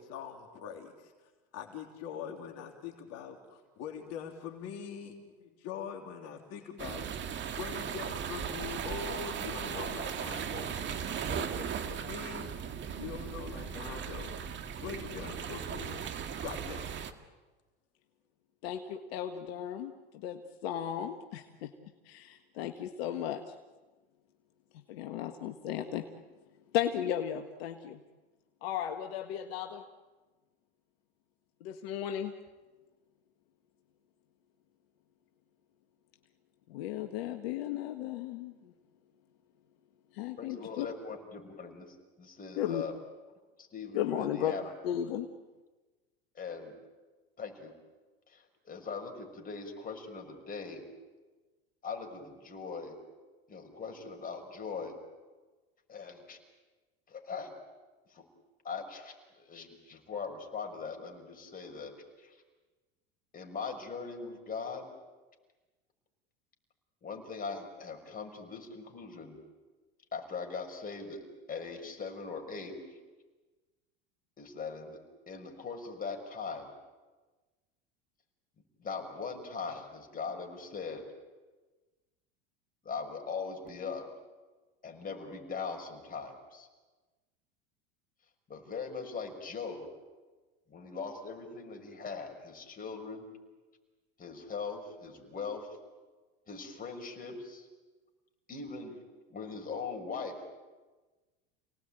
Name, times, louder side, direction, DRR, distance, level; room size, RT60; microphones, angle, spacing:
voice 1, 0.0-7.1 7.5-10.8 11.2-12.6 13.0-14.4 14.8-16.1 16.4-16.9, left 7 dB, 55° left, 2 dB, 3.5 m, -43 dB
sound 1, 6.8-17.1, right 7 dB, 35° right, 2.0 m, -37 dB
voice 2, 18.6-21.7 22.1-23.5 24.9-26.0 26.7-28.0 28.6-29.8 31.6-32.3 36.7-38.7 40.1-40.9 42.6-42.8 43.9-44.5 44.8-45.3, left 10 dB, 70° left, 5 dB, 1.7 m, -35 dB
voice 3, 40.4-42.9 43.6-44.7 46.3-46.7 47.4-47.7 48.3-50.9 51.8-53.0 53.5-54.9 55.9-56.4 57.1-57.5 58.1-58.2 58.6-62.4 63.3-64.9 67.0-69.4 70.1-72.8 74.4-76.7 78.8-81.1 82.8-84.1 84.8-86.7 88.5-89.9 90.7-93.3 94.2-95.8 96.5-97.7 98.5-99.0 99.3-100.4, left 5 dB, 25° left, 3 dB, 6.0 m, -40 dB
29.0 x 19.0 x 9.1 m, 1.3 s
hypercardioid pair, 95°, 31 cm